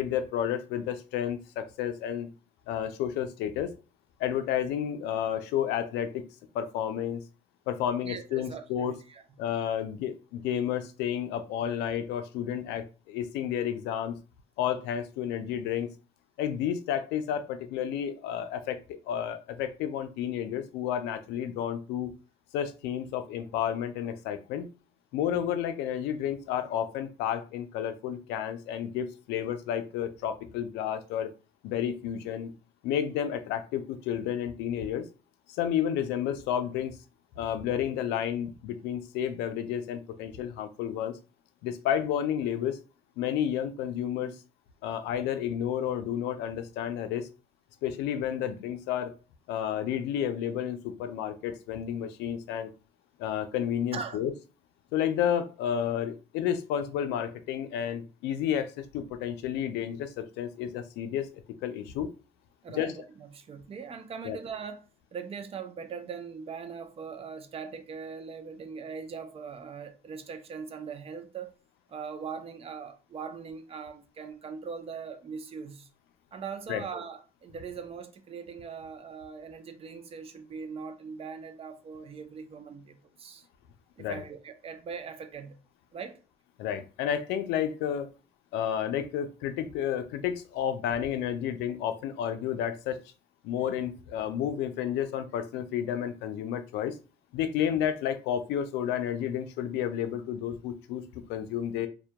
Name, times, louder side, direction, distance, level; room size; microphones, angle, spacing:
voice 1, 0.0-2.3 2.7-3.7 4.2-6.2 6.5-7.2 7.7-9.0 9.4-14.2 14.6-15.9 16.4-22.1 22.5-24.7 25.1-31.3 31.6-32.5 32.8-35.1 35.5-37.0 37.4-41.2 41.6-42.8 43.2-44.4 44.8-47.3 47.8-49.1 49.5-52.7 53.2-54.3 54.9-62.1 62.8-62.9 64.2-64.4 76.7-76.8 84.0-84.2 86.6-88.1 88.5-93.0 93.4-97.0 97.3-101.9, left 9 dB, 90° left, 0.4 m, -31 dB
voice 2, 8.0-9.2 53.9-54.2 62.6-64.8 65.1-71.5 71.9-75.9 76.3-83.5 84.0-85.6 85.9-86.2, right 6 dB, 35° right, 0.4 m, -41 dB
2.2 x 2.2 x 2.8 m
cardioid pair, 110°, 17 cm